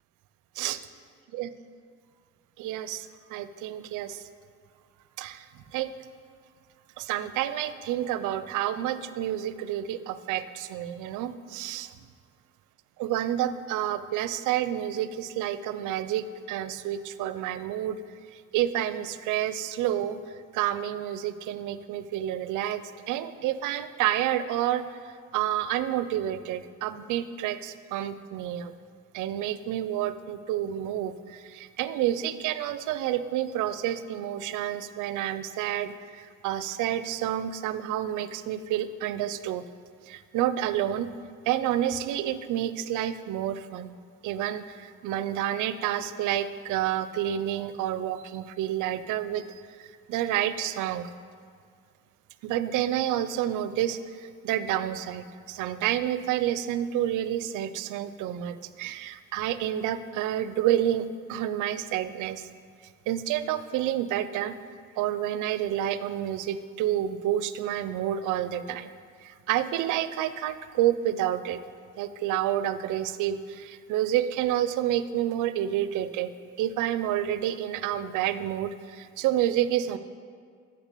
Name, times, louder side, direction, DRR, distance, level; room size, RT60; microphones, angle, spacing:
voice 1, 2.6-4.2 5.2-5.9 7.0-11.9 13.0-18.0 18.3-20.2 20.5-24.9 25.3-28.7 29.1-39.6 40.1-41.1 41.5-43.9 44.2-49.5 49.8-51.1 52.4-62.5 63.1-64.6 65.0-68.9 69.2-71.6 72.0-76.3 76.6-80.0, right 11 dB, 80° right, 13 dB, 0.5 m, -29 dB
7.1 x 6.1 x 6.7 m, 2.1 s
cardioid pair, 80°, 30 cm